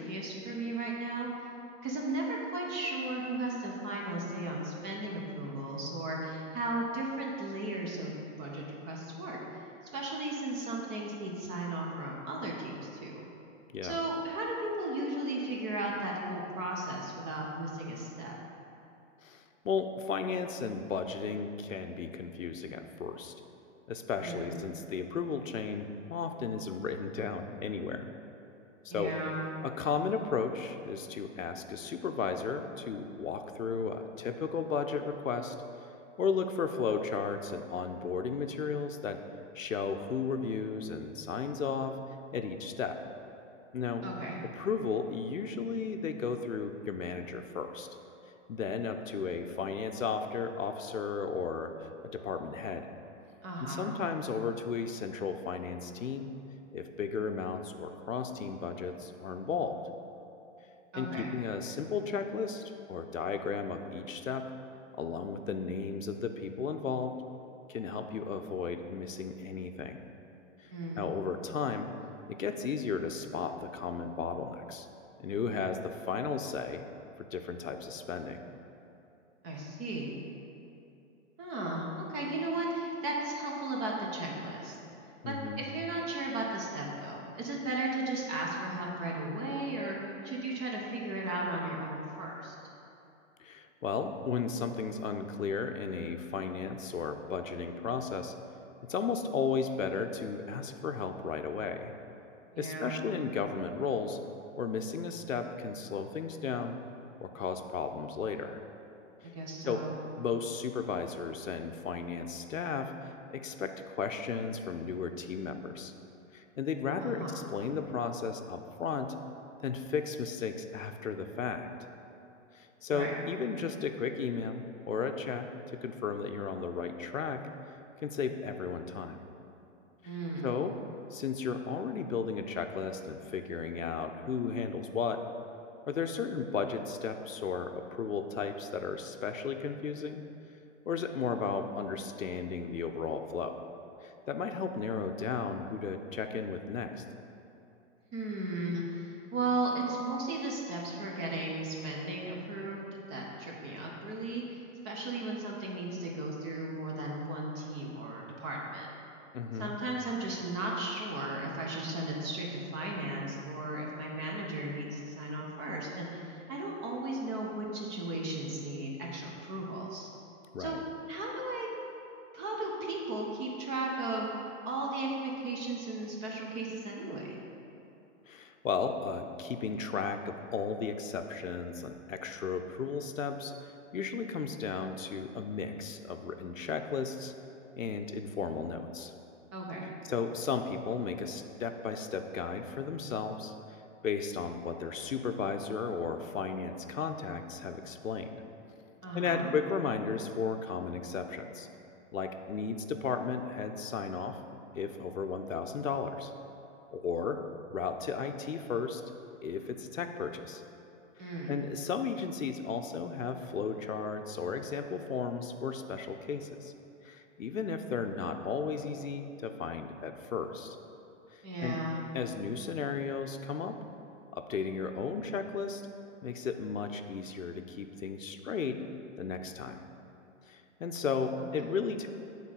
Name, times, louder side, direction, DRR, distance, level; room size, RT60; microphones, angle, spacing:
voice 1, 0.0-1.5 1.8-9.4 9.9-13.3 13.8-18.4 24.2-24.5 28.9-29.4 44.0-44.4 53.4-53.9 60.9-61.3 70.7-71.1 79.4-80.1 81.4-84.8 85.2-92.5 102.5-103.0 109.2-110.0 117.0-117.4 122.9-123.2 130.0-130.5 148.1-158.9 159.6-170.1 170.6-170.8 171.1-171.7 172.3-177.4 189.5-189.9 199.0-199.5 211.2-211.6 221.4-222.0 231.4-231.5, right 2 dB, 25° right, -2 dB, 0.9 m, -36 dB
voice 2, 19.2-23.3 23.9-28.1 28.8-29.1 29.6-35.5 36.2-39.2 39.5-41.9 42.3-43.0 43.7-44.1 44.6-47.9 48.5-52.9 53.7-56.3 56.7-59.7 61.0-62.6 62.9-64.4 64.9-67.1 67.7-70.0 70.6-70.7 71.0-71.9 72.3-74.9 75.2-76.8 77.2-78.4 85.2-85.6 93.4-98.3 98.9-101.9 102.6-104.2 104.6-106.8 107.2-108.6 109.2-109.3 109.7-109.8 110.2-112.9 113.3-115.9 116.3-119.1 119.6-121.7 122.5-127.4 128.0-129.2 130.4-130.7 131.1-135.2 135.9-140.2 140.9-143.6 144.0-147.0 159.3-159.7 170.5-170.8 178.3-187.3 187.8-189.1 190.1-193.5 194.0-198.4 199.1-201.7 202.1-204.4 204.7-206.3 206.9-207.4 207.7-209.0 209.4-210.6 211.5-216.7 217.0-220.8 221.3-221.8 222.1-223.7 224.3-225.8 226.2-228.8 229.2-229.8 230.5-232.1, left 6 dB, 85° left, 7 dB, 0.6 m, -34 dB
7.4 x 3.8 x 5.5 m, 2.7 s
hypercardioid pair, 125°, 38 cm